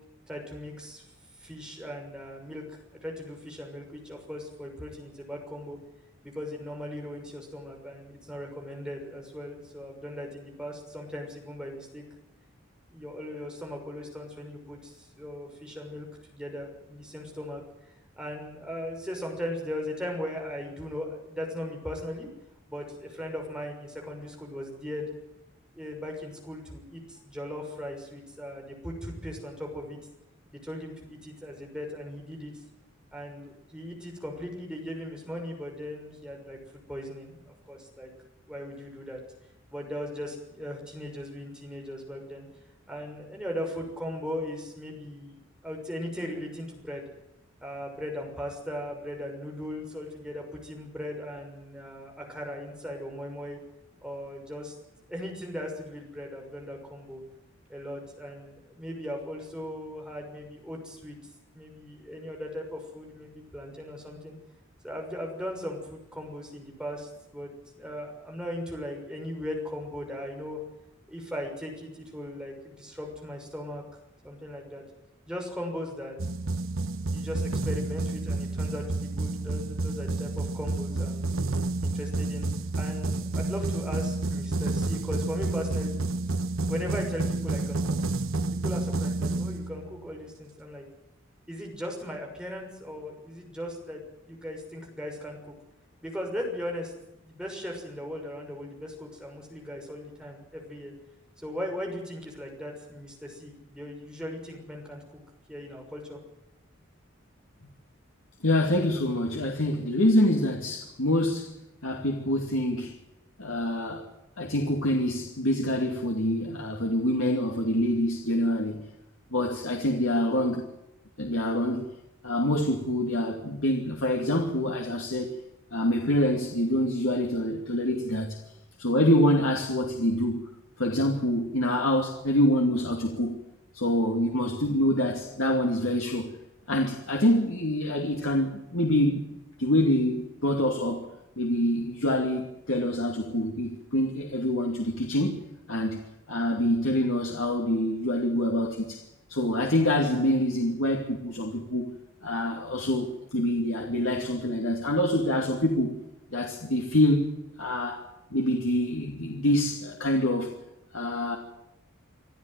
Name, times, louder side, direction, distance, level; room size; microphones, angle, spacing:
voice 1, 0.3-1.0 1.4-5.8 6.2-12.0 12.9-17.6 18.2-22.3 22.7-25.1 25.7-30.0 30.5-32.5 33.1-38.1 38.5-39.2 39.7-42.5 42.9-47.1 47.6-53.6 54.0-54.7 55.1-57.2 57.7-64.4 64.8-67.5 67.8-70.6 71.1-73.8 74.2-74.8 75.3-76.3 77.1-81.4 81.8-82.5 82.7-86.0 86.7-88.0 88.6-90.9 91.5-95.5 96.0-96.9 97.2-100.9 101.4-105.0 105.5-106.2, left 1 dB, 5° right, 6.4 m, -38 dB
sound 1, 76.2-90.1, right 2 dB, 85° right, 1.0 m, -30 dB
voice 2, 108.4-111.5 111.8-113.0 113.4-114.1 114.4-118.8 119.3-120.7 121.2-121.9 122.2-125.4 125.7-128.4 128.8-130.4 130.8-133.4 133.7-136.3 136.7-139.2 139.6-141.1 141.4-145.4 145.7-146.0 146.3-149.0 149.3-151.9 152.2-156.0 156.3-158.0 158.3-160.6 160.9-161.4, left 1 dB, 80° left, 2.5 m, -26 dB
26.0 x 13.5 x 9.5 m
head